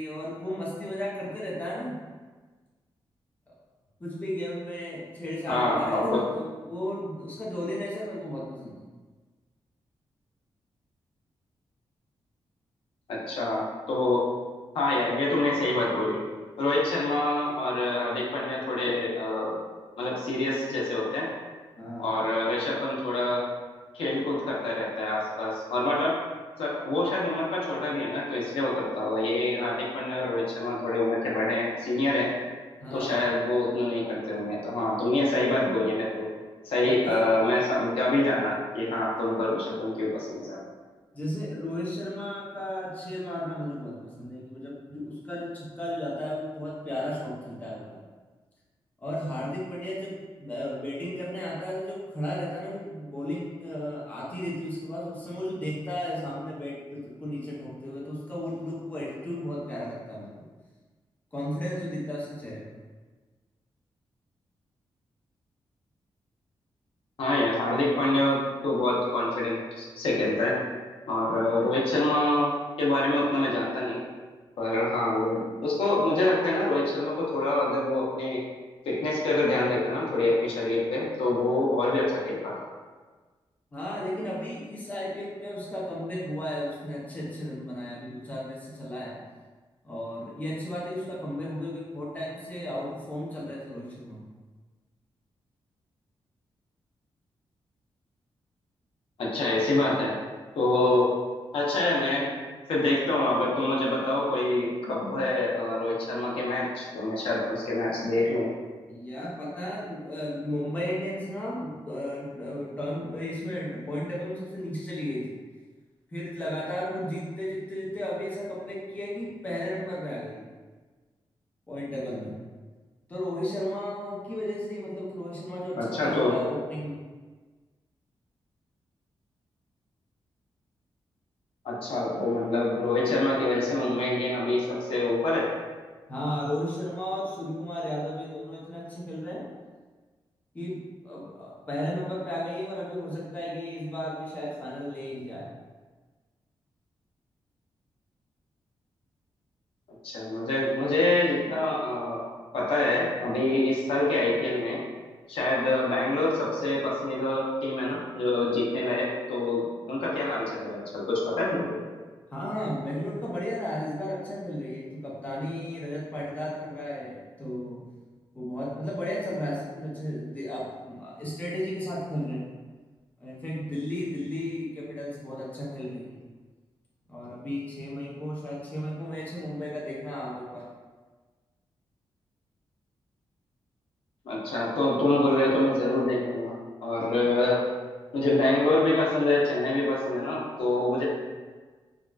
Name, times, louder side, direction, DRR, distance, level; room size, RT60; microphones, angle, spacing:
voice 1, 0.0-2.0 3.5-3.6 4.0-8.8 21.7-22.1 32.8-33.2 36.8-37.1 41.1-48.0 49.0-60.5 61.3-62.6 83.7-89.2 89.8-94.2 108.9-115.3 116.1-120.4 121.7-122.3 123.1-127.0 136.1-139.4 140.5-145.4 162.3-167.8 168.3-172.4 173.2-176.2 177.1-180.6, left 1 dB, 15° left, -6 dB, 0.6 m, -34 dB
voice 2, 5.5-6.2 13.1-14.2 14.7-16.2 16.6-19.6 20.0-21.3 22.0-23.4 23.9-26.2 26.6-32.3 32.9-36.3 36.6-40.6 67.2-70.6 71.1-72.5 72.8-74.0 74.6-78.4 78.9-82.7 99.2-100.2 100.5-101.1 101.5-102.3 102.7-108.5 125.8-126.3 131.6-135.5 150.0-152.2 152.5-154.8 155.3-161.8 184.3-186.5 186.8-187.6 188.1-191.0, left 2 dB, 80° left, -4 dB, 0.7 m, -26 dB
3.6 x 2.2 x 2.3 m, 1.4 s
wide cardioid pair, 170°, 9 cm